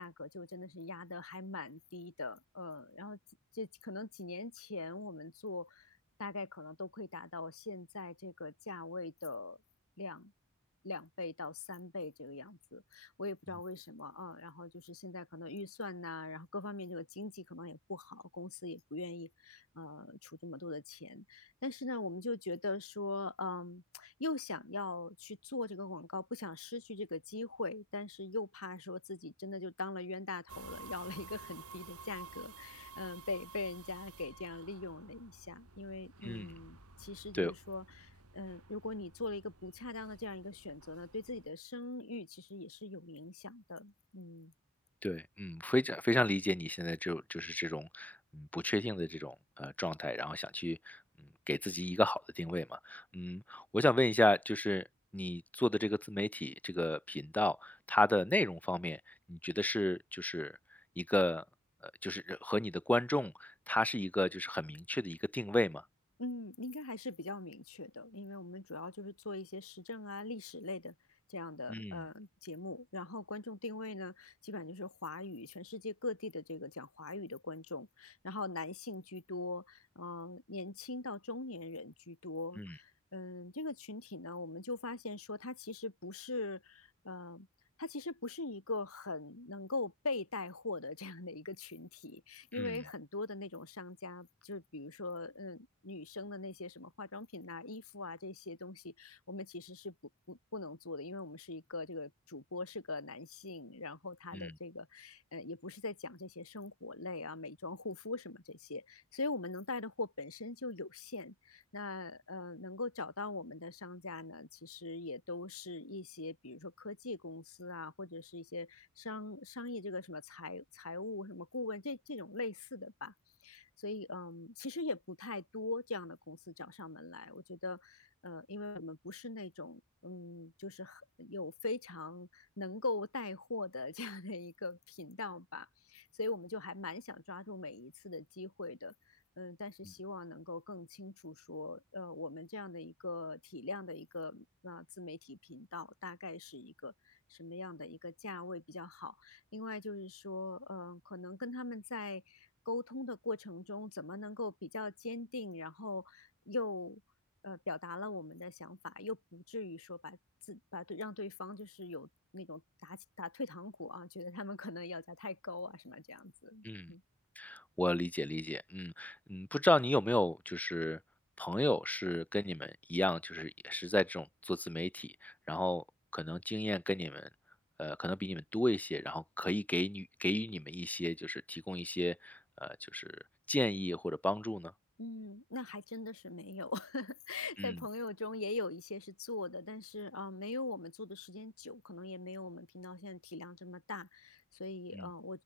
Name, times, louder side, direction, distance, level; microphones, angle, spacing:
voice 1, 0.0-3.2 3.5-5.9 6.2-9.6 10.0-10.3 10.8-44.5 66.2-70.9 71.3-87.5 87.8-99.9 100.3-123.1 123.4-138.9 139.4-157.0 157.4-160.2 160.5-167.0 185.0-195.4, left 3 dB, 70° left, 3.2 m, -42 dB
sound 1, 30.5-41.5, right 4 dB, 90° right, 5.7 m, -54 dB
voice 2, 36.2-36.5 37.3-37.5 45.0-51.0 51.5-54.9 55.1-60.5 61.0-61.4 61.8-65.8 71.7-72.0 82.6-82.7 92.6-92.7 104.3-104.5 166.6-166.9 167.4-171.0 171.4-175.8 176.1-177.3 177.8-183.1 183.5-184.7 187.6-187.7 194.9-195.1, left 1 dB, 5° left, 0.7 m, -33 dB
head